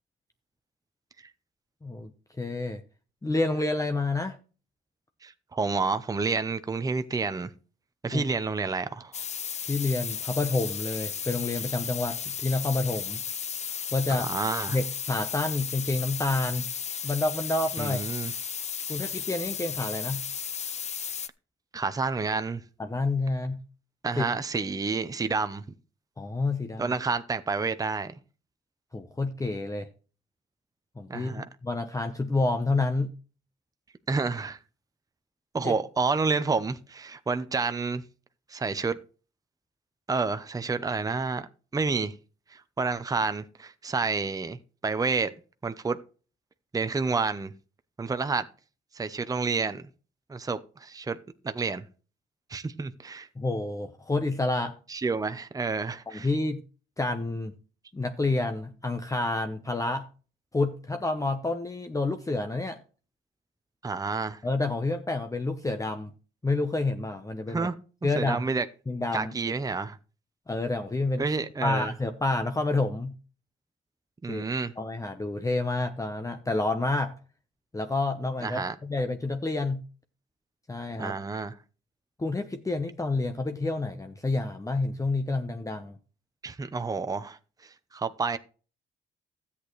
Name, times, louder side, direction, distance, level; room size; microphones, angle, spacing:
voice 1, 1.8-2.1 2.4-2.8 3.2-4.4 8.1-8.2 9.7-13.2 13.9-14.3 14.7-16.7 17.0-18.0 18.9-20.2 22.8-23.6 24.2-24.3 26.2-26.9 28.9-29.9 31.0-33.1 35.6-35.8 53.4-54.7 56.1-56.6 57.0-57.6 57.9-60.1 60.5-62.8 64.4-66.1 66.4-67.7 68.0-68.5 68.9-69.4 70.5-71.3 71.6-73.1 74.3-74.4 74.8-77.2 77.7-79.8 80.7-81.2 82.2-86.0, left 2 dB, 15° left, 0.9 m, -29 dB
voice 2, 5.2-7.5 8.0-9.2 14.1-14.8 17.8-18.3 21.7-22.6 24.0-25.6 26.8-28.1 31.1-31.4 34.1-34.6 35.5-38.0 38.5-39.0 40.1-41.5 41.7-42.1 42.5-44.6 44.8-45.3 45.6-46.0 46.7-47.5 48.0-48.5 48.9-49.9 50.3-51.2 51.4-51.8 52.5-53.3 54.9-56.3 63.8-64.4 67.5-67.7 68.2-68.7 69.1-70.0 71.2-71.9 74.2-74.7 78.4-78.8 81.0-81.5 86.4-88.4, right 4 dB, 20° right, 0.7 m, -29 dB
sound 1, 9.1-21.3, left 7 dB, 35° left, 0.5 m, -34 dB
13.0 x 8.4 x 3.2 m
cardioid pair, 90°, 20 cm